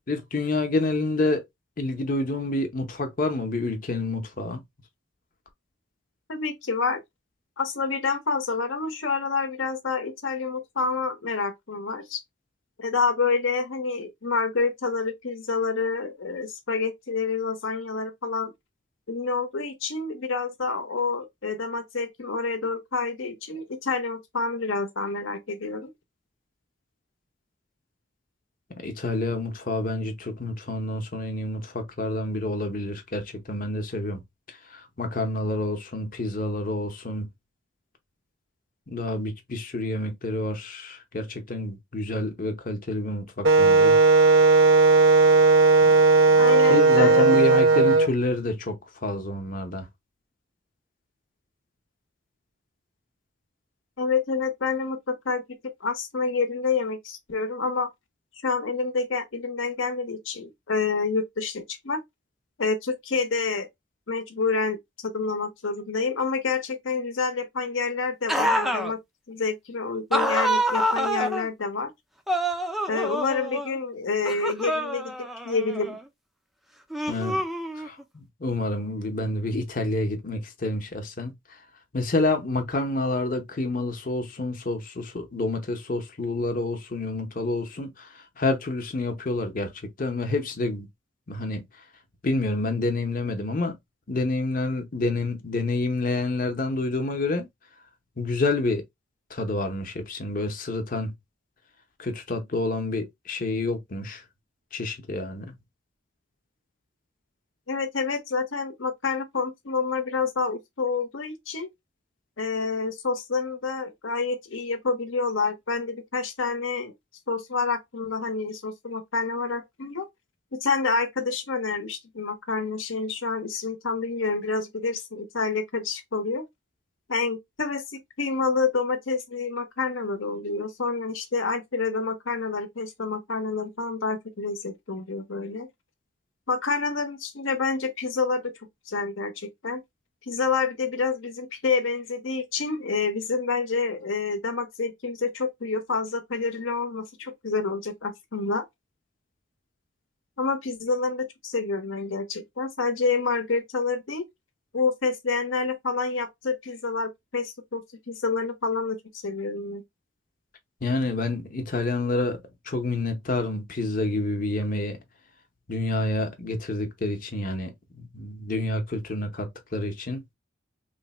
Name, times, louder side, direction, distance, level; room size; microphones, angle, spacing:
voice 1, 0.1-1.4 1.8-4.6 28.8-34.2 34.5-37.3 38.9-44.0 45.8-46.0 46.3-49.9 77.1-77.4 77.8-81.6 81.9-90.9 91.3-91.7 92.2-93.8 94.1-97.5 98.2-98.8 99.3-101.1 102.0-104.2 104.7-105.6 160.8-162.4 162.7-165.0 165.7-170.2, left 2 dB, 45° left, 0.7 m, -28 dB
voice 2, 6.3-7.0 7.6-12.2 12.8-18.5 19.1-25.9 46.4-47.8 54.0-55.4 55.8-57.9 58.4-62.0 62.6-63.7 64.1-69.0 69.3-71.9 72.9-75.1 75.4-76.0 107.7-111.7 112.4-116.9 117.3-120.1 120.5-126.4 127.1-135.7 136.5-138.5 138.9-139.8 140.3-148.6 150.4-154.2 154.7-159.0 159.2-159.8, left 4 dB, 80° left, 0.8 m, -28 dB
Wind instrument woodwind instrument, 43.4-48.1, right 3 dB, 75° right, 0.7 m, -16 dB
sound 1, 68.3-68.9 70.1-71.5 72.3-73.8 74.2-76.0 76.9-78.0, equal, ahead, 0.3 m, -27 dB
3.2 x 2.1 x 4.1 m
head